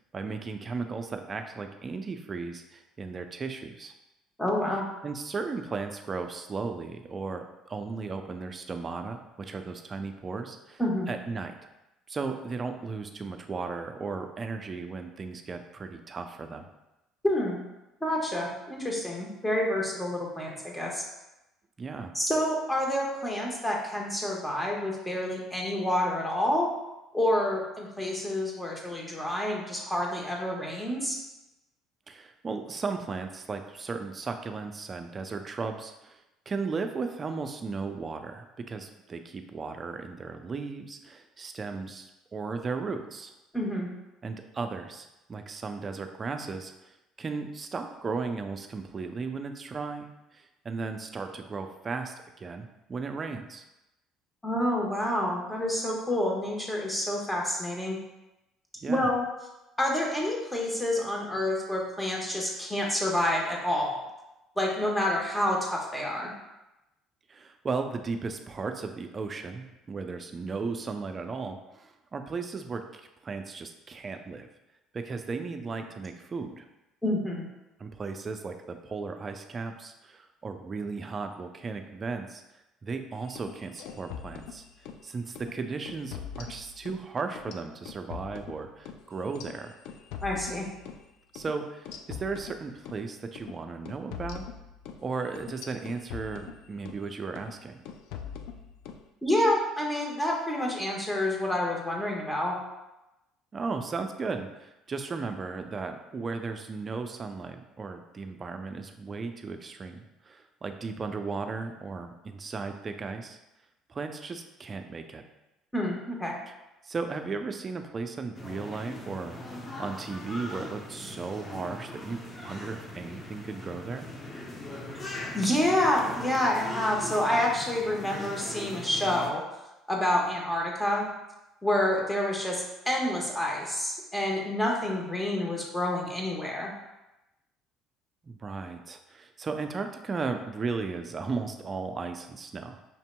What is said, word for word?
by making chemicals that act like antifreeze in their tissues. Oh, wow. And certain plants grow slowly or only open their stomata, which are those tiny pores, at Mhm. night. So they don't lose too much water or energy when things get pretty tough for them. Hmm. Gotcha. Interesting. Very versatile little plants, I guess. Yeah. So, are there plants that can survive with barely any water at all? Or in places where it's really dry and just hardly ever rains? Well, some plants, like certain succulents and desert shrubs, can live with almost no water because they keep water in their leaves, stems, or their roots. Hmm. And others, like some desert grasses, can stop growing almost completely when it's dry and then start to grow fast again when it rains. Oh, wow. That is so cool. Nature is so fascinating. Yeah. Well, are there any places on Earth where plants just can't survive at all? Like, no matter how tough they are? Well, the deepest parts of the ocean, where there's no sunlight at all, are places where c- plants just can't live because they need light to make food. Hmm. And places like the polar ice caps or really hot volcanic vents, they also can't support plants since the conditions are just too harsh for them to survive or grow there. I see. So, is there a certain place that you want to know about? Or does that answer maybe what you were asking? Yeah, I mean, that pretty much answers what I was wondering about. Oh, sounds good. Just remember that where there's no sunlight or the environment is way too extreme, like deep underwater or inside thick ice, plants just can't make it. Hmm, okay. So, have you ever seen a place in real life or on T V where it looked so harsh that you wonder if anything could grow there? Yeah, yeah, I have. So I actually remember seeing a show about Antarctica where there was just endless ice and nothing green was growing anywhere. Right. So, Antarctica really is almost all ice and snow.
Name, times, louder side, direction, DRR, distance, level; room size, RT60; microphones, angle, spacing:
voice 1, 0.1-3.9 5.0-10.8 11.1-11.5 12.1-16.7 21.8-22.1 32.1-36.2 36.5-43.3 44.2-46.9 47.2-53.6 58.8-59.1 67.3-74.5 74.9-76.7 77.8-82.4 82.8-84.6 85.0-89.7 91.3-94.5 95.0-97.8 103.5-113.4 113.9-115.2 116.8-124.1 138.2-142.8, right 4 dB, 35° right, 6 dB, 0.5 m, -36 dB
voice 2, 4.4-4.8 10.8-11.1 17.2-17.6 18.0-21.0 22.1-26.7 27.1-31.2 43.5-43.9 54.4-58.0 58.9-59.2 59.8-64.0 64.6-66.3 77.0-77.4 90.2-90.6 99.2-102.6 115.7-116.4 125.3-129.4 129.9-131.1 131.6-136.7, left 1 dB, 10° left, -1 dB, 1.1 m, -28 dB
sound 1, 83.2-85.0 85.4-85.5 85.9-87.0 87.4-91.0 91.4-91.5 91.9-93.0 93.4-93.5 93.9-97.0 97.4-97.6 97.9-99.0, left 8 dB, 75° left, 0.3 m, -42 dB
sound 2, 118.3-129.3, left 1 dB, 30° left, 0.7 m, -40 dB
5.9 x 2.7 x 2.2 m, 0.95 s
supercardioid pair, 80°, 0 cm